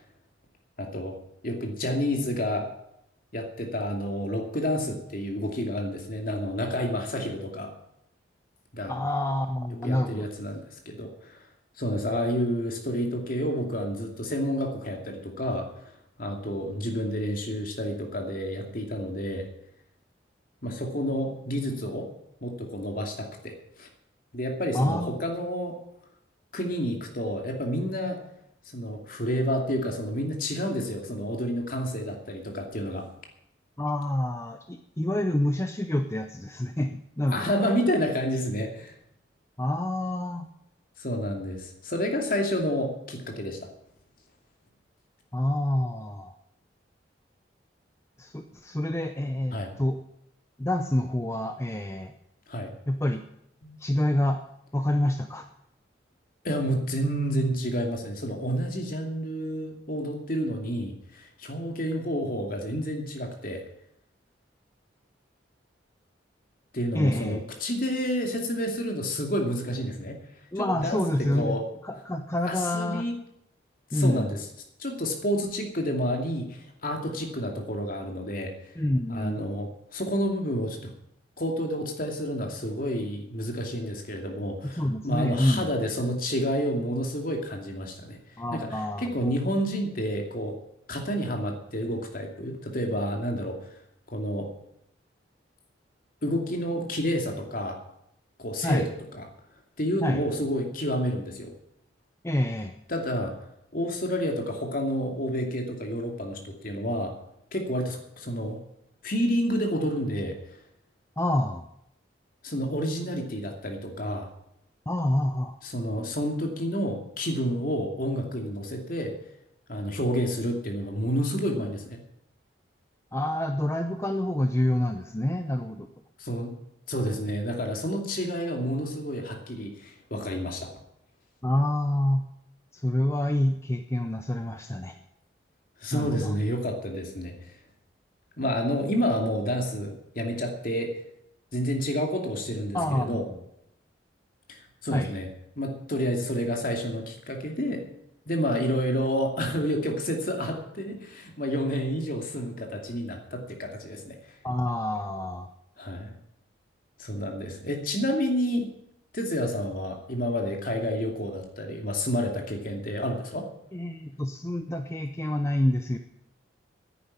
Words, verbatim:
あとよくジャニーズがやってたあのロックダンスっていう動きがあるんですね。あの中居正広とかがああ、よくやってるやなるほど。つなんですけど、そうなんです。ああいうストリート系を僕はずっと専門学校通ったりとか、あと自分で練習したりとかでやっていたので、まあ、そこの技術をもっとこう伸ばしたくて、でやっぱりその他あの国に行くとやっぱみんなそのフレーバーっていうか、そのみんな違うんですよ、その踊りの感性だったりとかっていうのが。あ、ああ、い、いわゆる武者修行ってやつですね。なるほど。あまあみたいな感じですね。あそうなんです。それが最初のきっかけでした。あ、ああ、そ、それで、えーっはい。と、ダンスの方は、えはい。ーやっぱり違いが分かりましたか？いやもう全然違いますね。その同じジャンルを踊ってるのに表現方法が全然違くて、っていうのもそのええ、口で説明するのすごい難しいんですね。ちょっとまあそうダンスってですよね。こか、か、うアス体、リーそうなんでうん、す。ちょっとスポーツチックでもありアートチックなところがあるので、うん、うあん、のそこの部分をちょっと口頭でお伝えするのはすごい難しいんですけれども、そうですまあ、あのね。うん。肌でその違いをものすごい感じましたね。なんか結あ構日本人ってこう型にはまって動くタイプ、例えばなんだろう、この動きの綺麗さとかこうあ、はい、精度とかっていうのをはい。すごい極めるんですよ。ええ、ただオーストラリアとか他の欧米系とかヨーロッパの人っていうのは結構割とそのフィーリングで踊るんで、あそのオリジナリティだったりとか、あ、ああ、そのその時の気分を音楽に乗せてあの表現するっていうのがものすごいうまいんですね。ああ、ああ、ドライブ感の方が重要なんですね。なるほど。そのそうですね。だからその違いがものすごいはっきり分かりました。ああ、それはいい経験をなされましたね。なるほど。そうですね。良かったですね。まあ、あの今はもうダンスやめちゃって全然違うことをしてるんですけれあど、そうですあ、はい。ね。まあ、とりあえずそれが最初のきっかけで、で、まあ、いろいろ紆余曲折あって、まあ、よねん以上住む形になったっていう形ですね。あはい。そうなんです。え、ちなみに、哲也さんは今まで海外旅行だったり、まあ、住まれた経験ってあるんですか？あ、えっと、住んだ経験はないんですよ。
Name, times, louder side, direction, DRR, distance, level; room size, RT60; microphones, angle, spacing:
voice 1, 0.8-1.1 1.4-2.7 3.3-7.7 8.7-8.9 9.8-10.6 10.9-11.4 11.8-15.7 16.2-19.5 20.6-22.1 22.4-23.9 24.3-25.8 26.5-28.2 28.7-33.1 37.3-38.9 41.0-43.7 49.5-49.7 52.5-52.7 53.6-53.8 56.4-63.6 66.7-70.2 70.6-71.0 71.3-71.6 72.4-73.1 73.9-74.4 74.8-78.5 79.1-80.9 81.4-88.2 88.5-88.7 89.0-90.6 90.9-93.6 94.1-94.5 96.2-97.8 98.4-98.8 99.8-101.5 102.9-103.3 103.7-107.1 107.5-108.6 109.0-110.4 112.4-114.3 115.6-119.1 119.7-122.0 126.2-126.5 126.9-130.7 135.8-137.3 138.4-140.9 141.5-143.2 144.5-145.3 145.6-147.8 148.3-154.2 155.8-156.1 157.0-158.7 159.1-163.5, equal, 50° left, 2 dB, 2.6 m, -29 dB
voice 2, 8.9-10.3 24.7-25.2 33.8-37.5 39.6-40.5 45.3-46.3 48.2-50.0 50.6-52.1 52.9-53.2 53.8-54.4 54.7-55.5 66.9-67.4 70.5-73.1 73.9-74.3 78.7-79.4 84.6-85.7 88.4-89.3 98.6-98.9 100.0-100.2 102.2-102.7 111.2-111.6 114.9-115.6 123.1-125.9 131.4-132.2 132.7-135.0 135.9-136.3 142.7-143.4 144.9-145.1 154.4-155.5 163.7-166.0, left 1 dB, 15° left, 6 dB, 0.6 m, -27 dB
10.0 x 9.8 x 9.7 m, 0.77 s
head